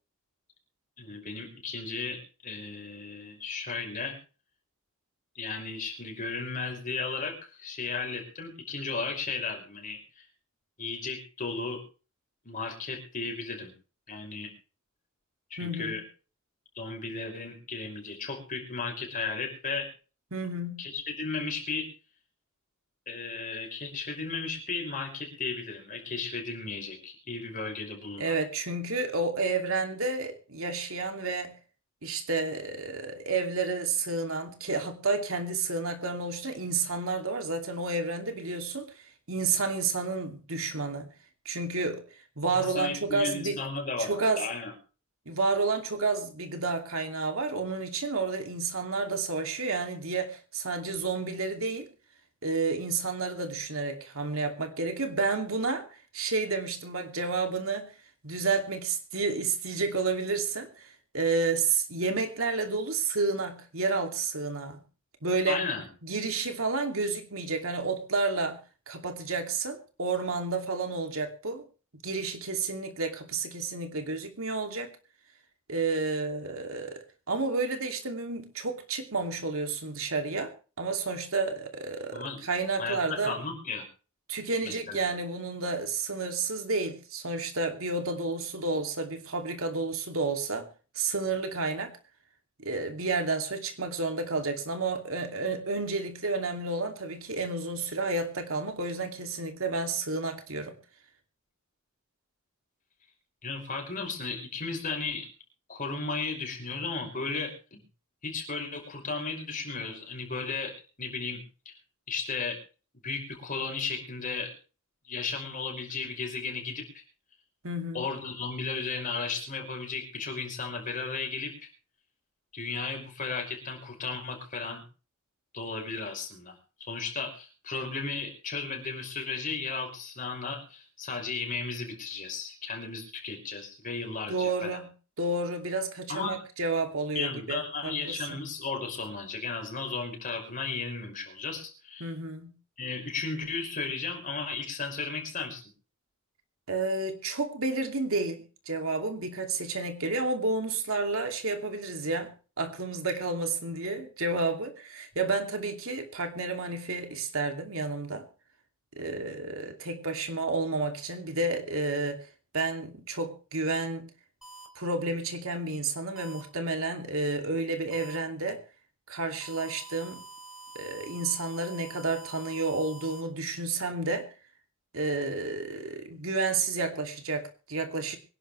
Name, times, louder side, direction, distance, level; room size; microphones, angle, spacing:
voice 1, 1.0-4.2 5.3-10.3 10.8-11.8 12.4-13.7 14.1-14.5 15.5-16.0 16.7-19.9 20.8-21.9 23.1-28.3 42.5-44.7 65.5-65.9 82.1-82.4 82.8-83.8 84.6-85.0 103.4-105.3 105.7-107.8 108.2-110.7 111.0-111.7 112.1-112.6 113.0-114.5 115.1-116.9 117.9-121.7 122.5-124.8 125.5-126.5 126.8-134.8 136.1-136.4 137.1-142.1 142.8-145.6, left 4 dB, 40° left, 5.7 m, -35 dB
voice 2, 15.6-16.0 20.3-20.8 28.2-31.5 32.0-38.9 39.3-41.1 41.4-42.0 42.4-43.6 44.0-44.4 45.3-51.9 52.4-55.8 56.1-57.9 58.2-64.8 65.2-65.6 66.0-68.6 68.9-71.6 72.0-75.0 75.7-80.5 80.8-83.3 84.3-90.7 90.9-91.9 92.6-100.7 117.6-118.0 134.3-134.9 135.2-138.4 142.0-142.5 146.7-152.3 152.6-158.2 159.0-162.2 162.5-164.1 164.8-168.6 169.1-170.2 170.7-174.3 174.9-178.2, right 3 dB, 75° right, 2.6 m, -30 dB
sound 1, 164.4-164.7 166.2-166.4 167.9-168.2 169.4-173.2, right 3 dB, ahead, 3.5 m, -47 dB
24.5 x 11.5 x 3.3 m
head